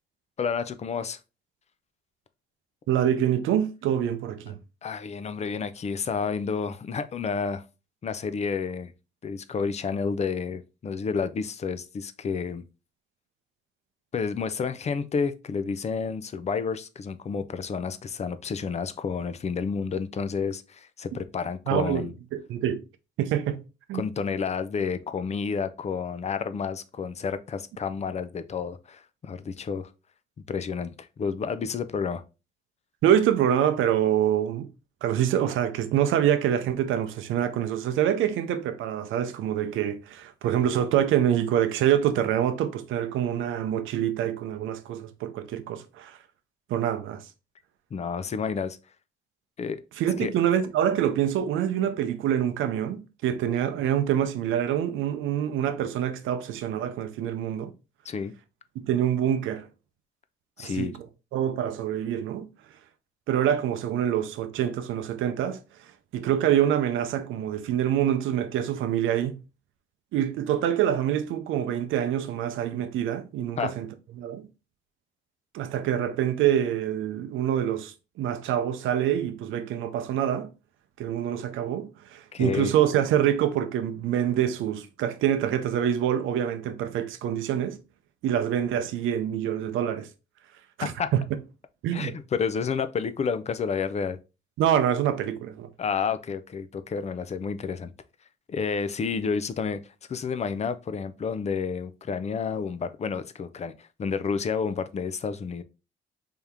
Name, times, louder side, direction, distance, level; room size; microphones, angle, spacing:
voice 1, 0.4-1.2 4.8-7.6 8.0-8.9 9.2-12.6 14.1-22.1 23.9-29.9 30.5-32.2 47.9-48.8 49.6-49.8 50.2-50.3 58.0-58.3 60.6-60.9 73.6-73.7 82.3-82.7 90.8-91.1 91.9-94.2 95.8-97.9 98.5-99.8 100.1-105.6, left 5 dB, 35° left, 0.4 m, -30 dB
voice 2, 2.9-4.6 21.7-22.8 23.2-23.6 23.9-24.0 33.0-34.7 35.0-46.2 46.7-47.2 50.0-57.7 58.8-59.6 60.6-61.0 61.3-62.5 63.3-65.6 66.1-69.4 70.1-73.9 74.2-74.5 75.5-80.5 81.0-87.8 88.2-90.1 90.8-91.2 91.8-92.1 94.6-95.7, right 10 dB, 85° right, 0.6 m, -26 dB
3.5 x 2.8 x 3.5 m
cardioid pair, 90°, 20 cm